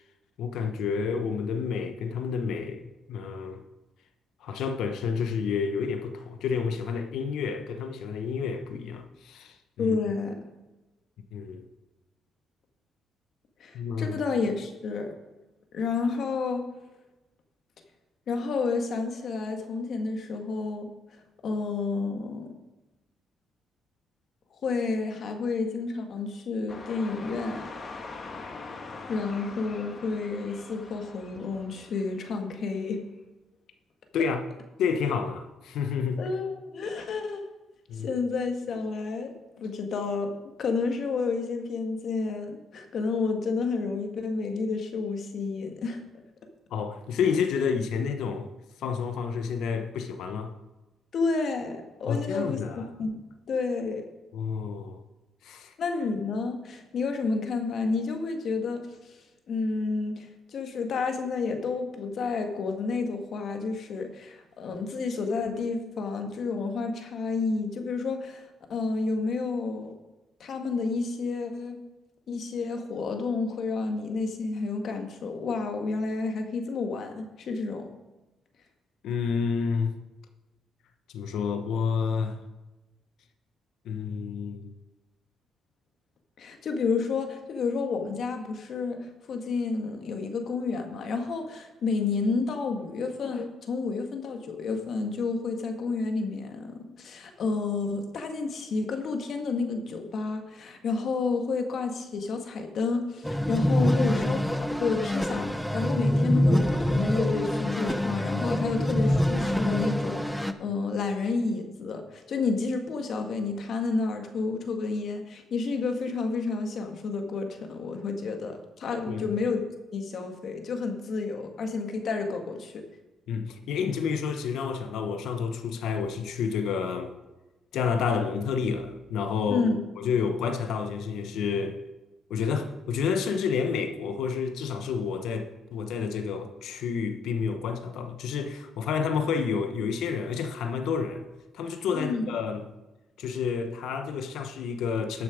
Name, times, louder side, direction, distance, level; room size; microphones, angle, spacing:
voice 1, 0.4-3.6 4.4-10.0 11.3-11.6 13.7-14.2 34.1-34.4 34.8-36.2 37.9-38.1 46.7-48.5 48.8-50.5 52.1-52.8 54.3-55.0 55.4-55.7 79.0-80.0 81.1-82.4 83.8-84.7 119.1-119.3 123.3-127.1 127.7-129.7 130.0-131.8 132.3-141.3 141.5-142.6 143.2-145.2, left 6 dB, 80° left, 0.9 m, -29 dB
voice 2, 9.8-10.4 13.6-15.1 15.7-16.7 18.3-20.9 21.4-22.6 24.6-27.7 28.3-28.5 29.1-33.0 36.2-37.5 37.9-40.3 40.6-46.0 51.1-53.2 53.5-54.0 55.8-59.2 59.5-69.9 70.4-71.8 72.3-77.9 86.4-122.8 129.5-129.8 141.9-142.3, left 4 dB, 60° left, 1.6 m, -30 dB
sound 1, 26.7-32.9, left 3 dB, 45° left, 1.5 m, -43 dB
sound 2, 103.2-110.5, left 1 dB, ahead, 0.6 m, -25 dB
12.0 x 6.9 x 5.0 m
cardioid pair, 90°, 0 cm